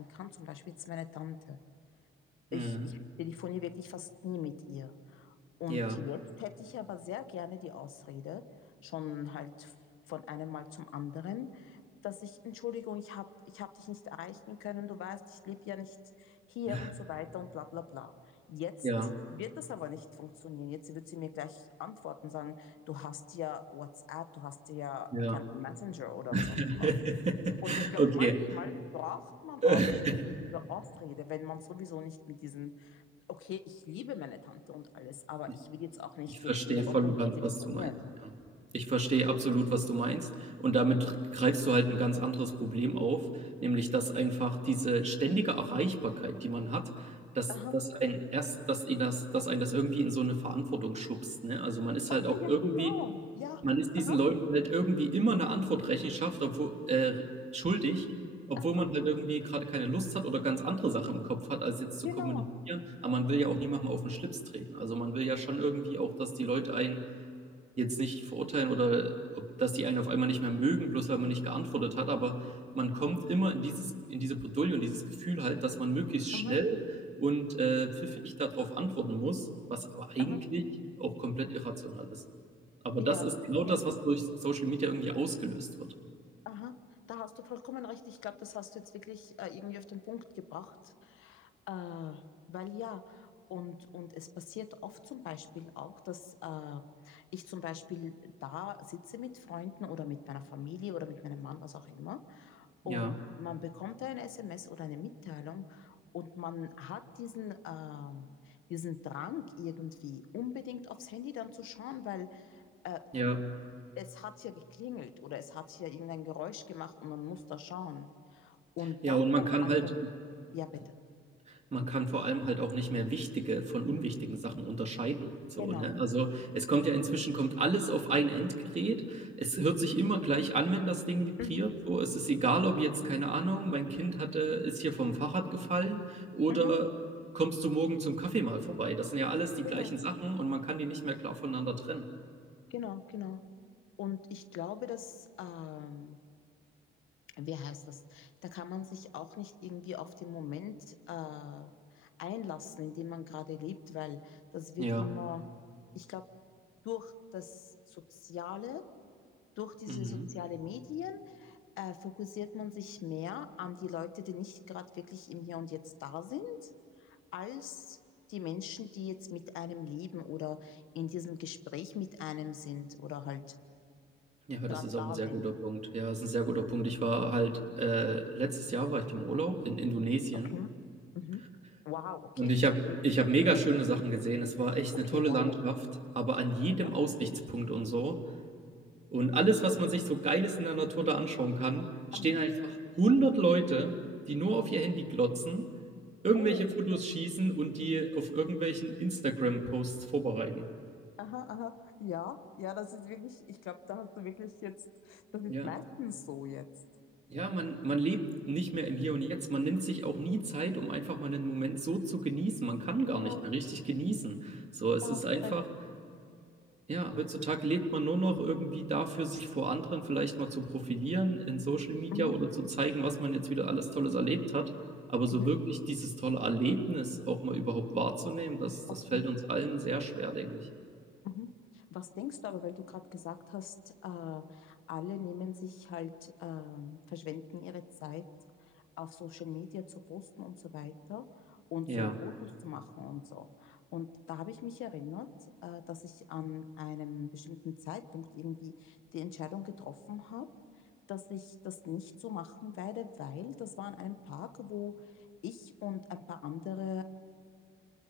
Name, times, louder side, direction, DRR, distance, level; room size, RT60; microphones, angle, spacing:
voice 1, 0.0-1.6 2.5-5.3 5.6-8.5 8.8-9.7 10.1-18.1 18.5-18.8 19.3-26.9 27.6-29.8 30.1-33.0 33.3-38.1 47.5-47.8 52.1-53.6 54.0-54.2 58.6-58.8 62.0-62.5 76.3-76.6 80.2-80.4 83.0-83.3 83.6-83.8 86.4-86.7 87.1-92.2 92.5-113.1 114.0-119.9 120.5-120.9 125.6-125.9 131.4-131.6 136.5-136.7 139.6-140.0 142.7-143.4 144.0-146.2 147.4-155.5 155.9-156.2 156.8-158.8 159.6-166.7 167.0-168.0 168.3-173.5 174.7-175.5 180.5-180.7 181.1-181.4 181.8-182.5 182.9-183.0 185.1-185.6 186.7-186.9 192.1-192.4 196.3-197.0 201.2-201.7 202.0-204.8 205.0-206.7 213.1-213.4 215.0-215.6 222.1-222.4 225.3-225.5 228.9-229.3 231.2-238.3 239.0-245.3 245.6-250.5 251.1-255.0 255.4-257.0, left 10 dB, 90° left, 10 dB, 1.4 m, -41 dB
voice 2, 2.5-2.9 5.7-6.0 16.7-16.9 18.8-19.1 25.1-25.4 26.3-28.4 29.6-30.2 36.5-37.9 38.2-38.3 38.7-52.9 53.6-57.2 57.5-58.1 58.5-67.0 67.8-76.8 77.2-80.6 81.0-82.1 82.8-85.9 102.8-103.1 113.1-113.4 119.0-119.8 121.5-136.9 137.3-142.0 154.8-155.1 159.9-160.3 174.5-180.5 182.4-182.8 183.0-185.7 186.1-188.2 189.1-191.8 192.1-194.0 194.3-195.7 196.2-200.7 205.5-205.7 207.3-215.6 216.9-224.7 225.1-230.6 241.9-242.2, right 3 dB, 35° right, 4 dB, 3.3 m, -31 dB
29.0 x 19.5 x 9.4 m, 2.4 s
cardioid pair, 90°, 20 cm